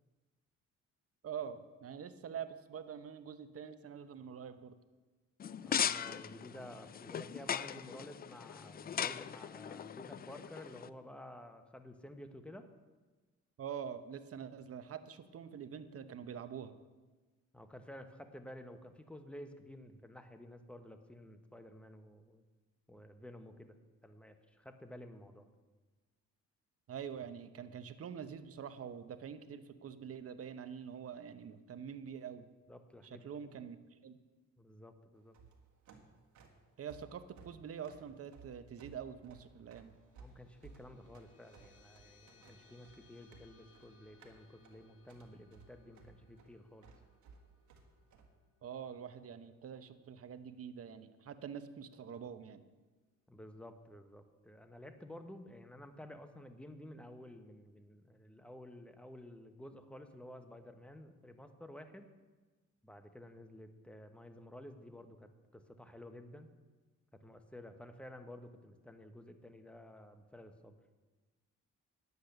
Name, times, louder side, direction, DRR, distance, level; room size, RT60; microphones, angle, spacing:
voice 1, 1.2-4.7 13.6-16.8 26.9-32.5 33.0-33.8 34.0-34.2 36.8-39.9 48.6-52.6, right 8 dB, 50° right, 11 dB, 0.9 m, -45 dB
sound 1, 5.4-10.9, left 8 dB, 30° left, 0.4 m, -39 dB
voice 2, 5.6-12.7 17.5-22.4 22.9-23.7 24.0-25.5 32.7-33.3 34.6-35.3 40.2-46.9 53.3-62.1 62.8-66.5 67.2-70.8, left 1 dB, 5° left, 7 dB, 1.1 m, -52 dB
sound 2, 35.2-48.3, right 4 dB, 70° right, 1.6 m, -60 dB
sound 3, 39.6-50.4, left 5 dB, 75° left, 2.8 m, -68 dB
10.5 x 8.2 x 6.8 m, 1.3 s
cardioid pair, 90°, 30 cm